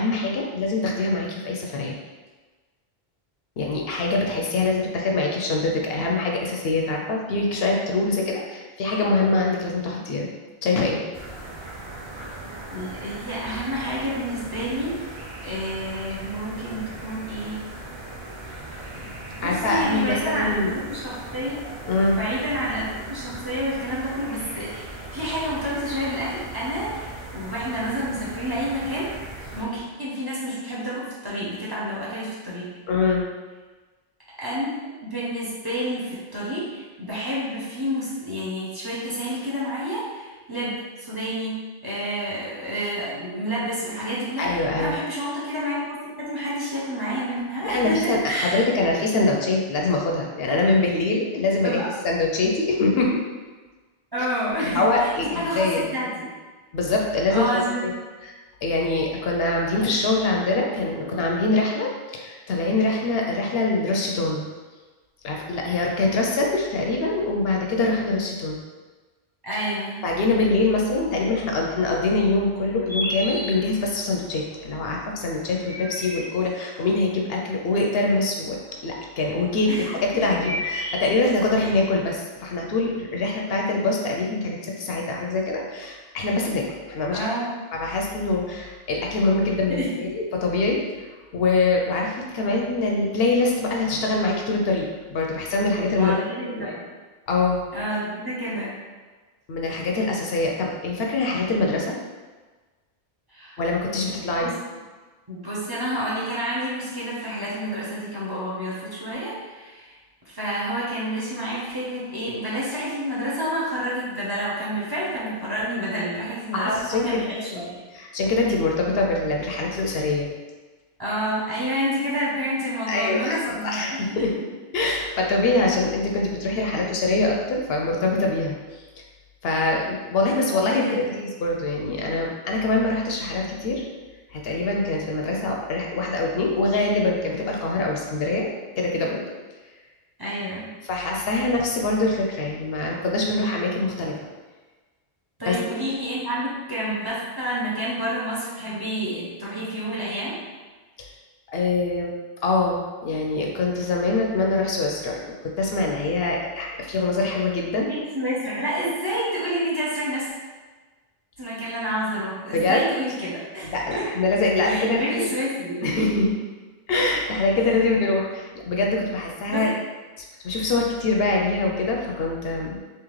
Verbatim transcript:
أهم حاجة لازم تاخديها معاكِ في أي سفرية. يعني حاجة بتحسيها لازم تتاخد معاكِ في شنطتِك، أهم حاجة أساسيات عارفة في شوية rules كده، في حاجة مهمة عندِك لازم تحطيها، شايفة إيه؟ هي أهم حاجة بالنسبة لي آآ ممكن تكون إيه؟ عارفة بُصّي أنا هي بعيدًا عن مثلًا الحقوق الشخصية إمم. بعيدًا عن الحقوق الشخصية والكلام ده كله، بس في حاجة مرتبطة شوية بالأكل، أنا وإحنا مثلًا مسافرين أي مكان ممكن في ناس مش بتحب تاكل في الطريق، بتتعب لو أكلت في الطريق. إمم. أنا بالنسبة لي في الطريق باحب في مس يعني شوية تساهل كده معايا، لِب، سوداني، آآ آآ ملبِّس والحاجات دي كلّها، أيوه، أنا أيوه. باحب شنطة كده معايا بلاستيك لازم ما حدش ياكل معايا منها. لأ أنا في سن حضرتِك أنا في ساندوتشات لازم آخُدها، يعني أنا من بالليل لازم أجهّز آه. ساندوتشاتي آه اللي هو دي إ حاجة خاصة إزاي؟ بتاعتي. بالضبط لازم آه لازم خاصِّتِك. يعني كنا عاملين في الشغل عندنا كان كنا عاملين رحلة، طالعين رحلة رحلة لراس شيطان، عارفة لأ هي كانت راس سدر تقريبًا وبعد كده رُحنا راس شيطان. أيوه. فجينا بالليل مثلًا تقريبًا إحنا قض إحنا قضينا اليوم كلّه يوم كامل بنجهّز بس الساندوتشات، اللي هو عارفة الساندوتشات والبيبسي والكولا ومين هيجيب أكل وترمس و لأ كان وكيك وحاجات كده عجيبة، فتقريبًا إحنا كنا رايحين ناكل بس، فإحنا طول الرحلة بتاعة الباص تقريبًا كانت ست ساعات أو حاجة زي كده، إحنا بس بناكل، ما بنعملش حاجة، آه. فباحس إنه الأكل مهم جدًا بالنسبة لي، فطبيعي و وعارفة كمان الplaylist بقى اللي هتشتغل معاكِ طول الطريق، برضه باحسها من الحاجات المهمة ما ده كده معايا. آه. آه ده كده، كده. من الحاجات الأساسية، طَب آآ فاكرة رحلات المدرسة؟ والّا ما كنتيش بتطلعي؟ بُص بُصّي أنا هاقول لِك أنا عندي مشكلة في رحلات المدرسة دي، كان بابا بيرفض شوية، فهو كان ماشي معايا في فكرة إيه، بلاش رحلة المدرسة وأنا هاخرّجِك بدالها، وكان بالفعل كان بيخرّجني بدل رحلة آه المدرسة عشان عشان كان كده بعيد شوية. عشان كده أنتِ مرتبطة بال بالرحلات الأسرية. آه أيوه أنتِ كده فهمتِ الموضوع أيوه كويس صح، جدًا. فطبيعي عشان أنتِ كنتِ بتروحي رحلات أسرية أكتر فمرتبطة بيها، ف والله بس والله كان لذيذ برضه يعني أنا أنا كمان ما رُحتش رحلات كتير، هي تقريبًا كانت في المدرسة رح واحدة أو اتنين وغالبًا كانت بتبقى القاهرة أو إسكندرية، كده، كده برضه. أيوه. فحاساها نفس برضه الفكرة يعني ما كناش بنروح أماكن مختلفة. بس طيب قولي لي أنتِ عندِك مثلًا مكان برّه مصر تحبي تروحيه في يوم من الأيام؟ آآ آه، يعني كنت زمان أتمنى أروح سويسرا، كنت أسمع إن هي ح فيها مناظر حلوة جدًا. ليه سويسرا؟ لأ إزاي تقولي إن أنتِ عايزة تروحي نفس المكان اللي أنا عاوزة أروحه، إزاي بجد؟ تقولي كده؟ لأ، لأ، إحنا لازم لأ كده غير سويسرا. إحنا كده لازم نروح، لأ بجد كنت باحسها بُصّي كنت باشوف صور كتير بقى ليها وكده، فكنت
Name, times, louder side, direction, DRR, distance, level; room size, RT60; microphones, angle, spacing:
voice 1, 0.0-2.0 3.6-10.3 10.6-11.0 19.4-20.7 21.9-22.2 32.9-33.2 44.4-45.0 47.6-53.2 54.6-55.9 56.7-57.9 58.6-64.5 65.2-68.6 70.0-87.3 87.7-91.1 91.3-96.2 96.5-96.8 97.3-97.6 99.5-101.9 103.6-104.5 116.5-117.3 117.9-120.3 122.9-124.3 124.7-128.8 129.4-133.9 134.3-138.5 138.8-139.2 140.9-144.1 145.5-145.6 151.0-151.1 151.5-152.1 152.4-157.9 162.5-162.8 163.6-165.3 165.8-166.3 166.9-169.7 170.4-172.8, left 3 dB, 75° left, 0 dB, 0.8 m, -24 dB
sound 1, 11.1-29.6, right 2 dB, 40° right, 0.4 m, -38 dB
voice 2, 12.7-15.0 15.4-17.6 18.8-19.0 19.3-21.6 22.1-29.1 29.5-32.7 34.4-41.6 41.8-48.7 51.6-51.9 54.1-56.3 57.3-57.9 69.4-70.0 79.7-80.3 81.6-81.7 87.1-87.5 89.5-89.9 96.0-96.8 97.7-98.7 103.3-103.6 104.1-104.5 105.3-109.9 110.2-117.8 121.0-124.5 130.3-131.1 140.2-140.7 145.4-150.4 157.9-160.3 161.4-164.1 164.6-165.9 167.7-167.8 169.4-169.8, equal, 25° right, -8 dB, 0.9 m, -29 dB
sound 2, 72.7-74.0 75.3-76.7 77.8-78.6 79.6-81.6, equal, 65° right, 1.2 m, -32 dB
3.7 x 2.8 x 3.1 m, 1.3 s
omnidirectional pair, 1.1 m